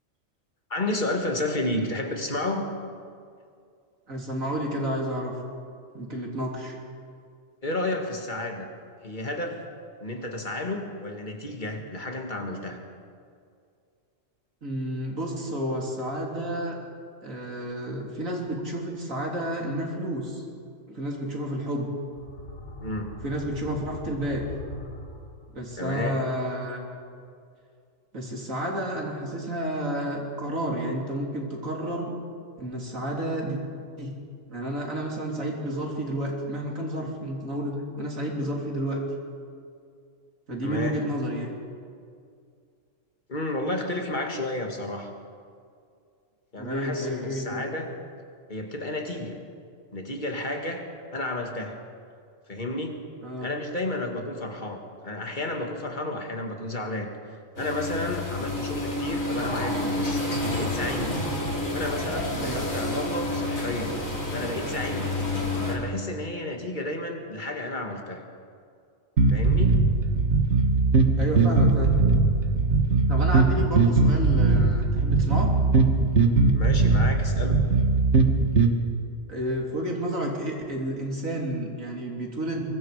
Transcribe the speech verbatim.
عندي سؤال فلسفي ليك، تحب تسمعه؟ سمعولي كده، عايز أعرف. يمكن نتناقش. ايه رأيك في السعادة؟ هي هدف ان انت تسعى له ولا نتيجة لحاجة انت عملتها؟ أمم، بص، هو السعادة. آه، في ناس بتشوف السعادة إنها فلوس. في ناس بتشوفها في الحب. امم. وفي ناس بتشوفها في راحة البال. بس تمام. أنا بس السعادة أنا حاسسها قرار. يعني أنت ممكن تقرر إن السعادة دي, دي. يعني أنا أنا مثلا سعيد بظرفي دلوقتي، مهما كان ظرفي ممكن أقول أنا سعيد بظرفي دلوقتي. فدي من تمام. وجهة نظري يعني. امم والله اختلف معاك شوية بصراحة. يعني انا ليه؟ أنت حاسس إيه ان وجهة نظرك؟ السعادة هي بتبقى نتيجة نتيجة لحاجة انا عملتها. فاهمني؟ انا آه. مش دايما بكون فرحان، انا احيانا بكون فرحان واحيانا بكون زعلان. انا مثلا عملت شغل كتير فبقى معايا فلوس بقيت سعيد. انا مثلا دخلت علاقة صحية فانا بقيت سعيد. فانا بحس ان هي نتيجة دايما لحاجة انا عملتها. فاهمني؟ أيوه، فاهمك فاهم. طب انا عندي ليك برضه سؤال، آه، تحب تسمعه؟ ماشي معاك، اسأله. آه، في وجهة نظرك ايه الانسان يعني بيتولد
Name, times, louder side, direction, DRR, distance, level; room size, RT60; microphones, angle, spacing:
voice 1, 0.7-2.7 7.6-8.7 9.0-9.6 10.0-12.8 22.8-23.2 25.8-26.2 40.6-41.0 43.3-45.1 46.5-47.9 48.5-49.4 49.9-50.9 51.1-51.8 52.5-53.0 53.4-57.1 57.6-61.2 61.7-65.1 65.7-68.2 69.3-69.8 76.5-77.7, left 2 dB, 35° left, 3 dB, 2.3 m, -32 dB
voice 2, 4.1-5.3 5.9-6.8 14.6-16.8 17.2-20.4 20.9-21.9 23.2-24.5 25.5-26.8 28.1-32.2 32.6-33.6 34.0-34.1 34.5-39.0 40.5-41.5 46.6-47.7 53.2-53.5 62.3-62.6 71.2-72.0 73.1-75.5 79.3-82.7, right 1 dB, 90° right, -1 dB, 3.8 m, -30 dB
sound 1, 22.0-25.8, left 2 dB, 60° left, 2.4 m, -41 dB
Ski resort-under the chairlift tower, 57.6-65.8, left 1 dB, 90° left, 4.5 m, -29 dB
sound 2, 69.2-78.7, right 3 dB, 60° right, 1.7 m, -20 dB
24.5 x 23.0 x 5.1 m, 2.3 s
omnidirectional pair, 1.4 m